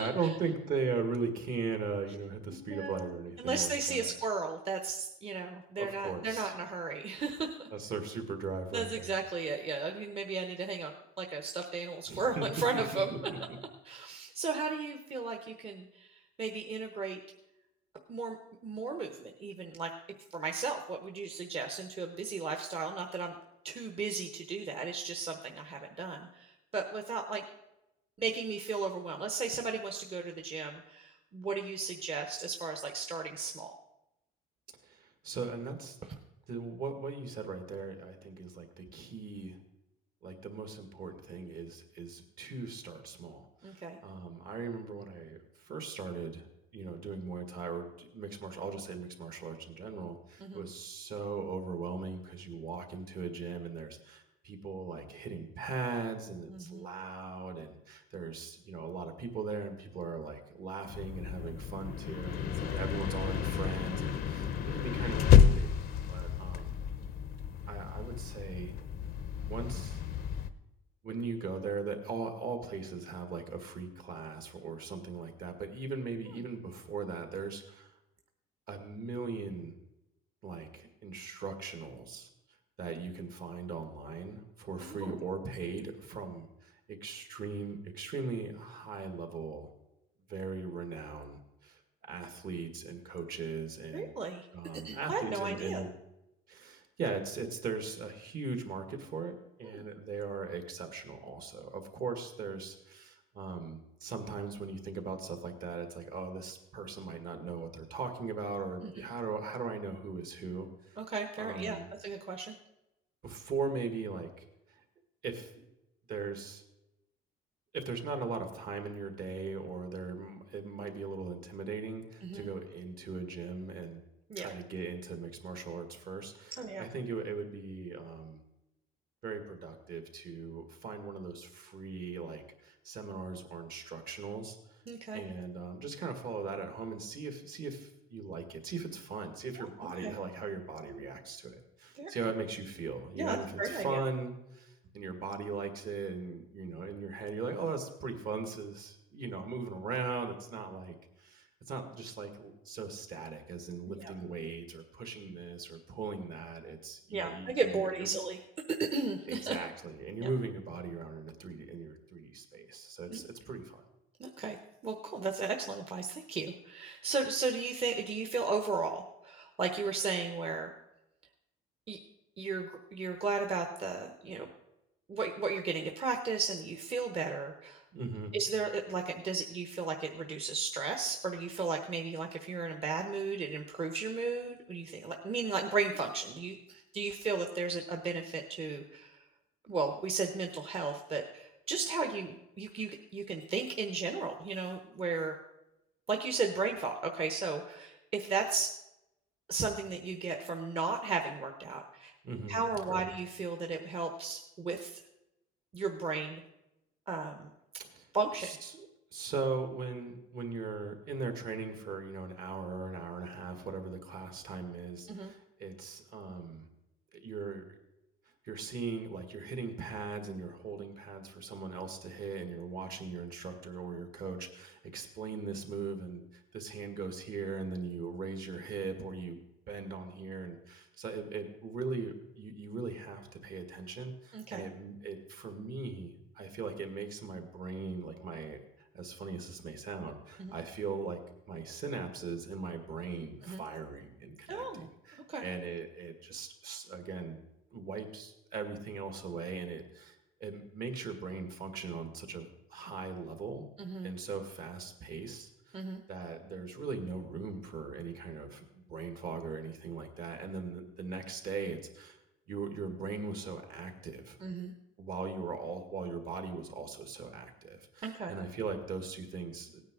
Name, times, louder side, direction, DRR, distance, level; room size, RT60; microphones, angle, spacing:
voice 1, 0.0-4.1 5.8-6.6 7.7-9.2 12.1-13.6 34.8-36.0 36.5-39.6 40.2-66.8 67.7-68.7 69.5-70.0 71.0-78.0 78.7-79.7 80.4-82.3 82.8-89.7 90.3-94.2 94.5-95.9 96.5-111.0 111.4-111.9 113.2-114.8 115.2-115.5 116.1-116.6 117.7-124.0 124.4-128.4 129.2-134.8 135.1-158.1 159.3-163.8 177.9-178.3 202.2-202.6 202.9-203.1 207.9-208.1 208.4-208.9 209.1-216.7 217.1-217.8 218.4-229.4 229.7-241.2 241.5-247.4 247.7-253.7 254.0-255.8 256.1-262.2 262.5-264.6 265.0-269.8, right 4 dB, 60° right, 6 dB, 2.0 m, -39 dB
voice 2, 2.5-3.1 3.4-7.5 8.7-10.9 11.2-13.1 13.8-17.2 18.1-18.4 18.6-19.9 20.3-23.3 23.6-27.4 28.2-33.7 43.6-44.0 50.4-50.6 56.5-56.8 84.8-85.2 93.9-94.5 94.8-95.8 99.7-99.8 108.8-109.0 111.0-112.5 122.2-122.5 124.3-124.5 126.6-126.8 134.9-135.2 139.5-140.1 142.0-142.1 143.2-144.0 153.9-154.1 157.1-158.4 158.8-159.6 163.1-163.2 164.2-164.6 164.8-170.7 171.9-172.0 172.4-174.5 175.1-177.8 178.3-189.2 189.7-195.3 196.1-198.7 199.5-202.1 202.5-205.0 205.7-206.4 207.1-207.5 208.1-208.5 215.1-215.3 234.3-234.6 240.4-240.5 243.5-243.6 244.5-244.9 245.3-245.5 253.8-254.1 255.7-256.0 264.4-264.7 268.0-268.3, right 4 dB, 35° right, 4 dB, 1.0 m, -35 dB
sound 1, 60.9-70.5, left 8 dB, 65° left, 0.8 m, -30 dB
17.0 x 9.4 x 3.8 m, 0.88 s
cardioid pair, 110°, 17 cm